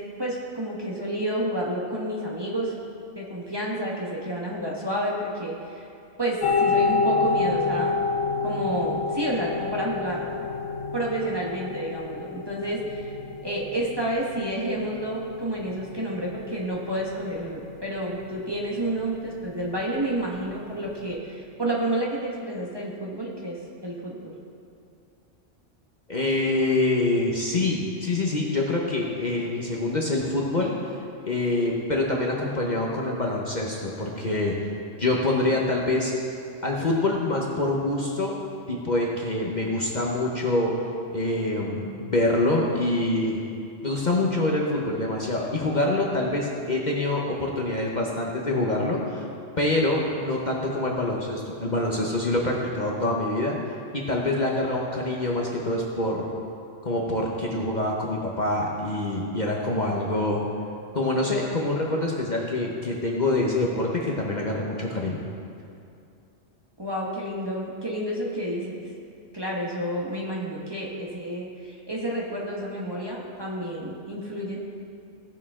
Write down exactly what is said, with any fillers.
Pues como que he solido jugarlo con mis amigos de confianza, que sé que van a jugar suave, porque pues sí soy un poco miedosa, como, sí, o sea, como para jugar profesionalmente, digamos. Entonces, eh, esta vez sí dejémoslo como en esos que nombré, porque no puedo escoger uno, pero tú tienes uno después del baile, me imagino, por lo que, por la forma en la que te expresaste del fútbol, que es el fútbol. Eh, sí, sí, sí, sí. Yo creo que eh, mi segundo es el fútbol, eh, pero también acompañado con el baloncesto, porque yo pondría tal vez al fútbol más por gusto, tipo de que me gusta mucho eh, verlo y me gusta mucho ver el fútbol demasiado. Y jugarlo, tal vez he tenido oportunidades bastantes de jugarlo, pero no tanto como el baloncesto. El baloncesto sí lo he practicado toda mi vida y tal vez le haya agarrado un cariño más que todo es por, como porque yo jugaba con mi papá y, y era como algo, como no sé, como un recuerdo especial que, que tengo de ese deporte que también le agarro mucho cariño. Wow, qué lindo, qué lindo eso que dices. Claro, eso me imagino que ese, ese recuerdo, esa memoria también influye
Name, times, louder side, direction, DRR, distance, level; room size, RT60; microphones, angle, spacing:
voice 1, 0.2-2.7 3.1-5.8 6.2-7.9 8.4-10.3 10.9-13.1 13.4-23.6 23.8-24.3 66.8-68.8 69.3-74.6, right 1 dB, 20° right, -4 dB, 1.2 m, -30 dB
sound 1, 6.4-21.2, left 4 dB, 80° left, 1.1 m, -29 dB
voice 2, 26.1-30.7 31.2-34.6 35.0-36.1 36.6-38.4 38.7-40.7 41.1-43.4 43.8-49.3 49.6-53.6 53.9-56.3 56.8-60.4 60.9-65.2, left 2 dB, 40° left, -2 dB, 1.0 m, -25 dB
17.0 x 6.7 x 3.6 m, 2.5 s
omnidirectional pair, 1.3 m